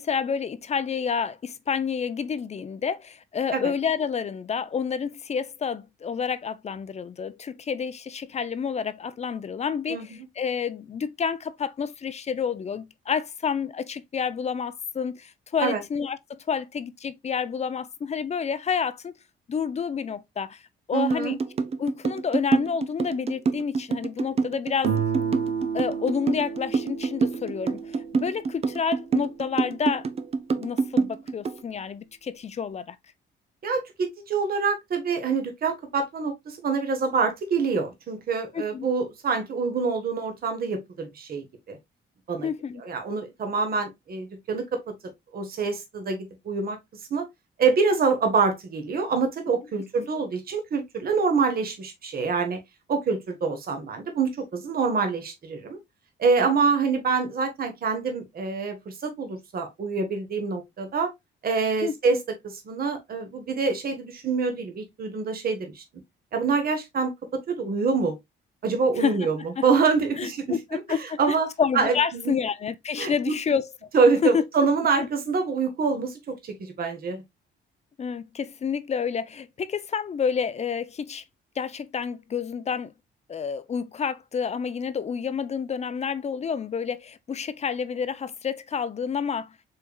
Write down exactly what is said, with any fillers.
Mesela, böyle, İtalya'ya, İspanya'ya gidildiğinde, eee, Evet. öğle aralarında onların siesta olarak adlandırıldığı, Türkiye'de, işte, şekerleme olarak adlandırılan Hı bir, hı. eee, dükkân kapatma süreçleri oluyor. Açsan açık bir yer bulamazsın, Evet. tuvaletin varsa tuvalete gidecek bir yer bulamazsın. Hani, böyle, hayatın durduğu bir nokta. Hı O, hı. hani, uykunun da önemli olduğunu da belirttiğin için, hani, bu noktada biraz, eee, olumlu yaklaştığın için de soruyorum. Böyle kültürel noktalarda nasıl bakıyorsun, yani, bir tüketici olarak? Ya, tüketici olarak tabii, hani, dükkân kapatma noktası bana biraz abartı geliyor. Çünkü, Hı eee, hı. bu sanki uygun olduğun ortamda yapılır bir şey gibi Hı bana hı. geliyor. Ya, onu tamamen, eee, dükkânı kapatıp o siesta'da gidip uyumak kısmı, eee, biraz a abartı geliyor ama tabii o kültürde olduğu için kültürle normalleşmiş bir şey. Yani, o kültürde olsam ben de bunu çok hızlı normalleştiririm. Eee, ama, hani, ben zaten kendim, eee, fırsat olursa uyuyabildiğim noktada, Hı eee, hı. siesta kısmını, eee, bu bir de şey de düşünmüyor değilim. İlk duyduğumda şey demiştim: "Ya, bunlar gerçekten kapatıyor da uyuyor mu? Acaba uyumuyor mu?" falan diye düşünmüştüm ama Sorgularsın, yani, peşine düşüyorsun. Tabii, tabii. Bu tanımın arkasında bu uyku olması çok çekici bence. Iıı, kesinlikle öyle. Peki sen, böyle, eee, hiç gerçekten gözünden, eee, uyku aktığı ama yine de uyuyamadığın dönemler de oluyor mu? Böyle, bu şekerlemelere hasret kaldığın ama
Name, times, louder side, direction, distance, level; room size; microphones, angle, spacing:
voice 1, 0.0-19.1 19.5-20.6 20.9-21.3 21.8-24.9 25.7-30.1 30.6-33.0 38.5-38.9 42.4-42.8 61.8-61.9 69.0-69.2 69.6-69.7 70.2-73.7 74.2-74.4 78.0-81.2 81.6-82.9 83.3-89.5, left 6 dB, 35° left, 0.4 m, -29 dB
voice 2, 9.9-10.2 15.6-15.8 20.9-21.4 33.6-41.8 42.3-42.5 42.8-44.9 45.3-46.8 47.1-47.3 47.6-52.6 52.9-55.8 56.2-61.1 61.4-62.2 62.4-65.8 66.3-67.1 67.5-68.2 68.6-70.8 71.2-71.5 71.7-72.3 73.0-73.3 73.9-77.2, right 4 dB, 50° right, 1.1 m, -26 dB
sound 1, 21.1-31.6, right 4 dB, 30° right, 0.4 m, -26 dB
Guitar, 24.8-29.6, right 7 dB, 90° right, 1.6 m, -32 dB
4.4 x 3.4 x 2.2 m
cardioid pair, 90°, 20 cm